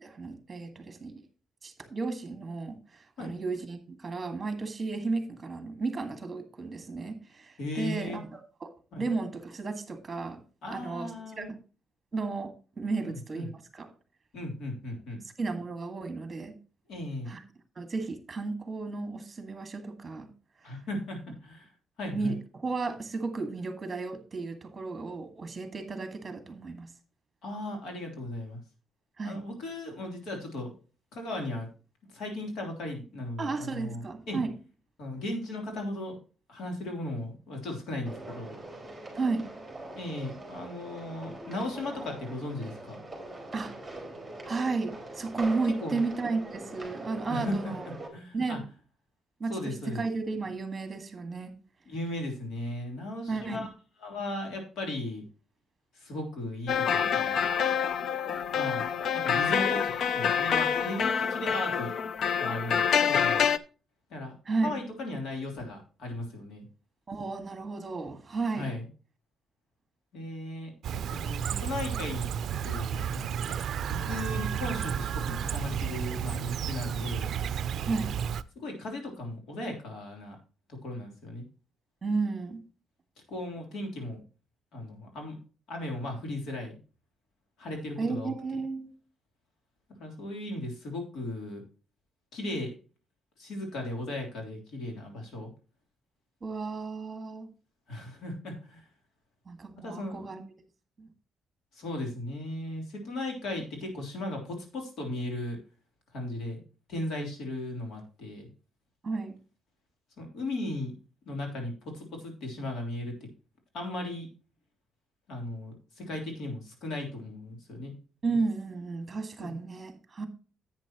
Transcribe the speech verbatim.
あの、えっとですね、ち両親の、あのはい。友人から毎年愛媛県からあのみかんが届くんですね。で、あええのはい。レモンとかすだちとか、あの、そちらああ、の名物といいうんうん。ますか、うんうんうんうん。好きなものが多いので、ええ はい、あのぜひ観光のおすすめ場所とか、はいはみ、い。ここはすごく魅力だよっていうところを教えていただけたらと思います。ああ、ありがとうございます。あの、はい。僕も実はちょっと、香川には最近来たばかりなので、ああ、あそうですの、か。ええ、はい。あの現地の方ほど話せるものもまあちょっと少ないんですけど、はい。ええ、あの、直島とかってご存知ですか？あ、はい。そこも行ってみ結構、たいんです。あの、アートのね、あ、そうです、そう街として世です。界中で今有名ですよね。有名ですね。直島はい。はやっぱりすごくいいところで、まあ、なんかリゾート地で、まあ、リゾート地でアートがあるところ。だから、ハワイはい。とかにはない良さがありますよね。おー、なるほど。はい。はい。で、その瀬戸内海って陸に本州と四国に挟まれてる、まあ、陸地なんで、はい。すごい風とかも穏やかなところなんですよね。うん。気候も天気も、あの、あん雨もまあ降りづらい、晴れてるえことが多くて。ー、だからそういう意味ですごく綺麗、静かで穏やかで綺麗な場所。うわー。なんかまたその、もう憧れです。そうですね。瀬戸内海って結構島がポツポツと見える感じで点在してるのもあって、はい。その海の中にポツポツって島が見えるってあんまり、あの、世界的にも少ないと思うんですよね。うんうんうん。確かにそう。ね。はい。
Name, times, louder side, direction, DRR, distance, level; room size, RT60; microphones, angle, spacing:
voice 1, 0.0-1.2 1.6-8.7 9.0-10.4 10.7-11.1 11.4-11.6 12.1-13.9 15.4-16.6 17.3-17.4 17.8-20.3 22.1-26.9 29.2-29.4 33.4-34.5 39.1-39.4 43.5-43.8 44.4-47.8 48.3-48.6 49.4-51.5 53.3-53.6 64.5-64.8 67.1-68.7 77.9-78.2 82.0-82.6 88.0-88.9 96.4-97.5 99.5-100.4 101.0-101.1 109.0-109.3 118.2-120.3, right 3 dB, 20° right, 8 dB, 1.8 m, -33 dB
voice 2, 7.6-8.2 8.9-9.0 10.6-11.5 13.0-13.5 14.3-15.2 16.9-17.3 20.6-21.7 22.0-22.4 27.4-28.6 29.2-30.7 31.1-31.7 32.1-34.4 35.0-36.2 36.5-38.6 39.9-43.0 45.8-46.0 47.3-48.6 49.5-50.0 51.8-53.7 54.0-55.2 55.9-57.5 58.5-58.8 59.1-61.9 62.4-63.4 64.1-64.4 64.6-66.6 68.5-68.9 70.1-72.3 72.6-73.6 73.8-77.3 78.5-80.4 80.7-81.4 83.3-84.2 84.7-85.4 85.7-86.8 87.6-88.3 90.0-91.6 92.3-92.7 93.4-95.5 97.9-98.9 99.8-100.5 101.7-105.6 106.1-106.6 106.9-108.5 110.2-110.9 111.2-113.2 113.7-114.3 115.3-117.9 119.4-119.5, left 1 dB, 75° left, 3 dB, 3.3 m, -37 dB
sound 1, 38.1-48.1, right 2 dB, 5° right, 3.4 m, -42 dB
sound 2, 56.7-63.6, left 7 dB, 55° left, 0.5 m, -27 dB
Chirp tweet, 70.8-78.4, right 8 dB, 60° right, 0.4 m, -32 dB
10.5 x 8.5 x 3.0 m, 0.35 s
cardioid pair, 155°, 0 cm